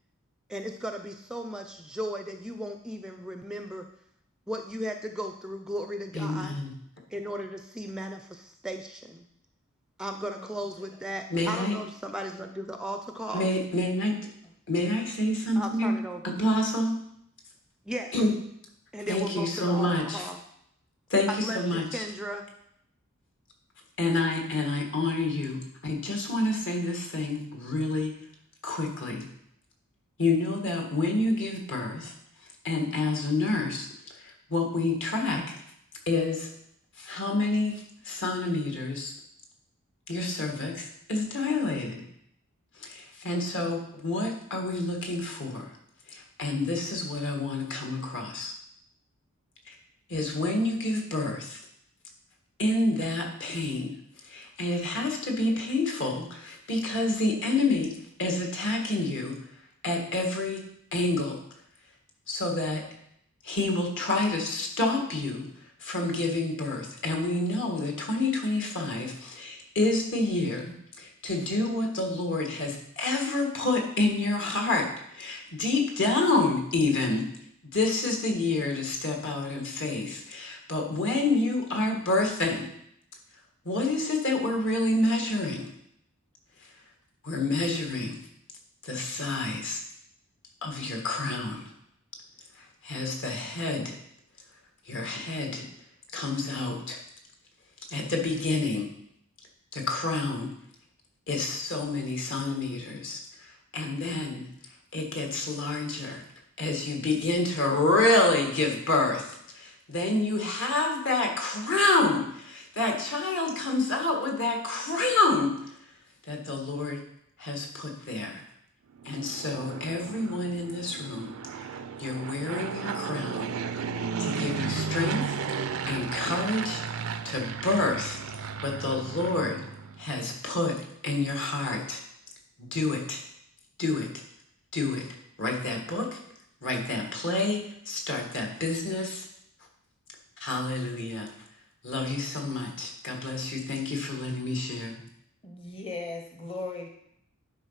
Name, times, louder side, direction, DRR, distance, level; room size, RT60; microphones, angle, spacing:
voice 1, 0.5-3.9 4.5-6.5 7.1-9.3 10.0-13.6 15.6-16.4 17.9-18.1 18.9-20.4 21.3-22.5, equal, 5° right, 5 dB, 0.4 m, -36 dB
voice 2, 6.1-6.7 11.3-11.8 13.3-14.2 14.7-15.9 16.2-17.0 18.1-18.3 19.1-20.2 21.1-22.0 24.0-28.1 28.6-29.3 30.2-32.1 32.6-33.9 34.2-35.4 36.1-36.5 37.0-39.1 40.1-42.0 42.8-45.7 46.1-48.5 49.7-49.8 50.1-51.6 52.6-53.9 54.2-59.4 59.8-60.6 60.9-61.4 62.3-62.8 63.4-65.5 65.8-74.9 75.1-77.3 77.7-82.7 83.6-85.7 87.2-88.2 88.8-89.8 90.6-91.7 92.6-94.0 94.9-95.7 96.1-97.0 97.9-98.9 99.7-100.5 101.3-104.5 104.9-106.2 106.6-115.6 116.3-117.0 117.4-118.4 119.0-121.3 121.6-123.5 124.0-125.4 125.9-126.8 127.2-128.2 128.6-129.6 130.0-132.0 132.6-133.2 133.8-134.1 134.7-135.0 135.4-136.2 136.6-139.2 140.4-141.3 141.8-145.0, left 2 dB, 60° left, 1 dB, 1.7 m, -28 dB
Fixed-wing aircraft airplane, 119.0-130.1, right 6 dB, 70° right, 0.4 m, -34 dB
voice 3, 145.4-146.9, left 3 dB, 25° left, 2 dB, 0.9 m, -38 dB
10.0 x 4.0 x 5.7 m, 0.73 s
head